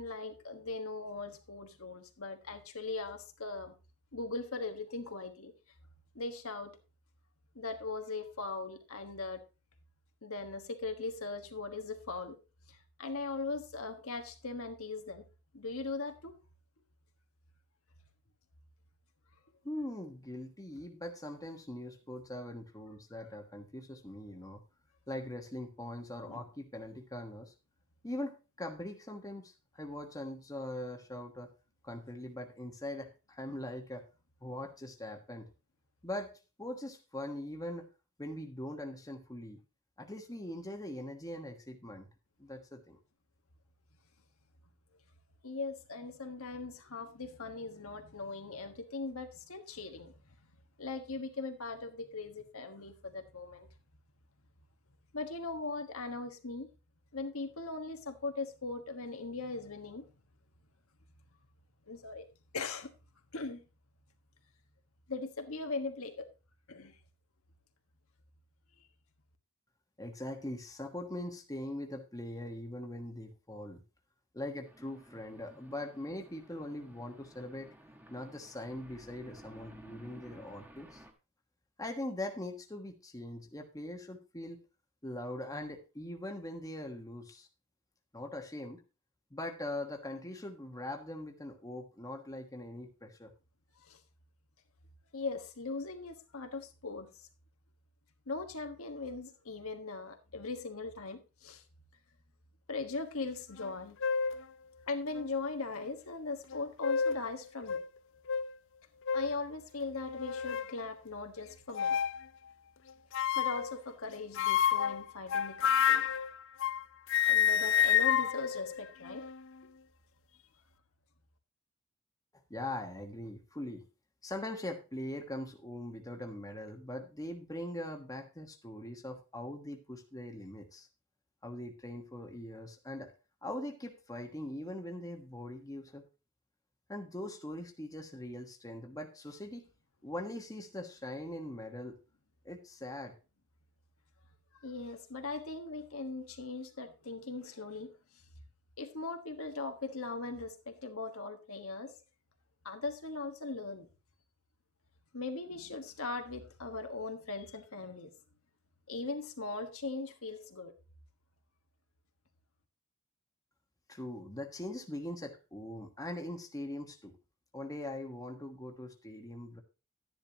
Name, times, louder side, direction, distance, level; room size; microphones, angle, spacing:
voice 1, 0.0-3.7 4.1-5.5 6.1-6.7 7.5-9.4 10.2-12.4 12.7-15.2 15.5-16.3 26.3-26.4 45.4-50.1 50.8-53.7 55.1-56.7 57.1-60.1 61.9-62.3 62.5-62.9 63.3-63.6 65.1-66.3 66.7-66.9 93.8-94.0 95.1-97.1 98.3-101.6 102.7-104.0 104.9-108.0 109.1-112.0 113.3-116.1 117.2-119.2 144.6-147.9 148.8-151.9 152.6-153.9 155.1-158.1 158.9-160.7, left 3 dB, 75° left, 1.4 m, -39 dB
voice 2, 19.6-24.6 25.1-27.5 28.0-31.5 31.8-34.1 34.4-35.5 36.0-36.3 36.6-37.9 38.2-39.6 40.0-42.1 42.4-43.0 70.0-73.8 74.3-77.7 78.1-81.0 81.8-84.6 85.0-87.5 88.1-88.8 89.3-93.3 122.5-123.8 124.2-130.9 131.4-133.1 133.4-136.0 136.9-139.7 140.0-141.9 142.4-143.1 163.9-167.1 167.5-169.6, left 1 dB, 15° left, 1.3 m, -42 dB
sound 1, 74.6-81.1, right 1 dB, 10° right, 1.3 m, -56 dB
sound 2, 103.6-103.7 104.0-104.4 105.1-105.2 106.5-107.3 107.7-107.8 108.3-108.5 109.1-109.3 110.0-110.7 111.7-112.2 113.1-113.7 114.4-116.8 117.1-119.4, left 8 dB, 60° left, 0.5 m, -29 dB
12.0 x 10.5 x 2.9 m
head